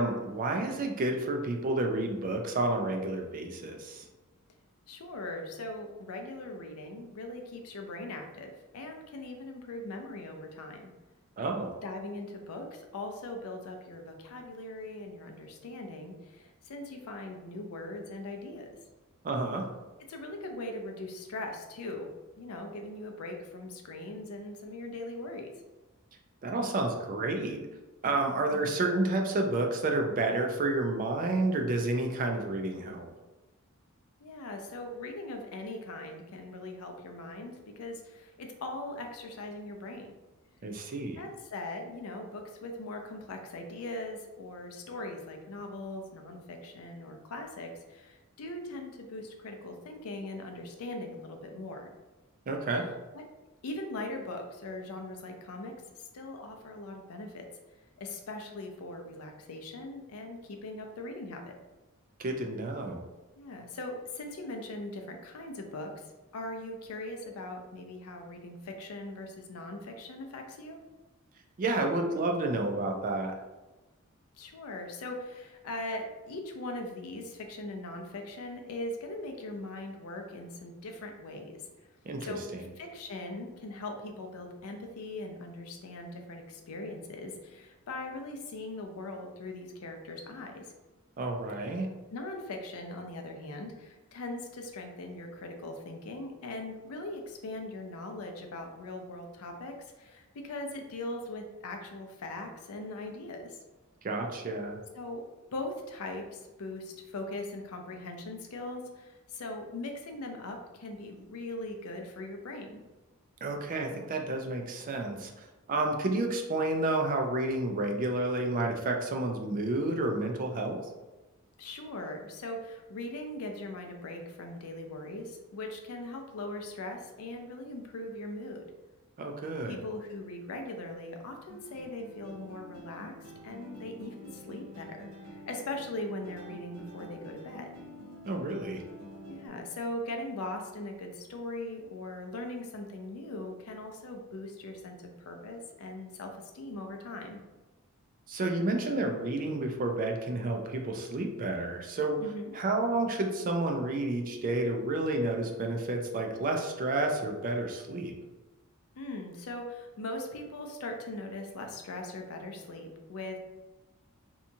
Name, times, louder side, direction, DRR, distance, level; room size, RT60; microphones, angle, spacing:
voice 1, 0.0-4.1 11.4-11.7 19.2-19.6 26.4-27.6 28.0-33.1 40.6-41.2 52.5-52.8 62.2-63.0 71.6-73.3 82.1-82.3 82.5-82.7 91.2-91.9 104.0-104.8 113.4-115.3 115.7-120.8 129.2-129.8 138.3-138.8 148.3-152.2 152.5-158.1, right 2 dB, 40° right, 3 dB, 0.4 m, -30 dB
voice 2, 4.9-10.9 11.8-18.7 20.1-25.5 28.5-28.8 34.2-40.1 41.1-51.9 53.1-53.3 53.6-57.5 58.0-61.4 63.3-65.9 66.3-70.8 74.4-81.6 82.2-82.4 82.8-90.7 92.1-103.6 105.0-105.2 105.5-112.8 121.6-128.6 129.6-133.1 133.4-137.7 139.3-147.4 152.2-152.5 159.0-163.4, left 2 dB, 85° left, 4 dB, 0.5 m, -40 dB
sound 1, 131.5-139.5, equal, 70° right, 0.8 m, -48 dB
2.8 x 2.3 x 2.6 m, 1.1 s
head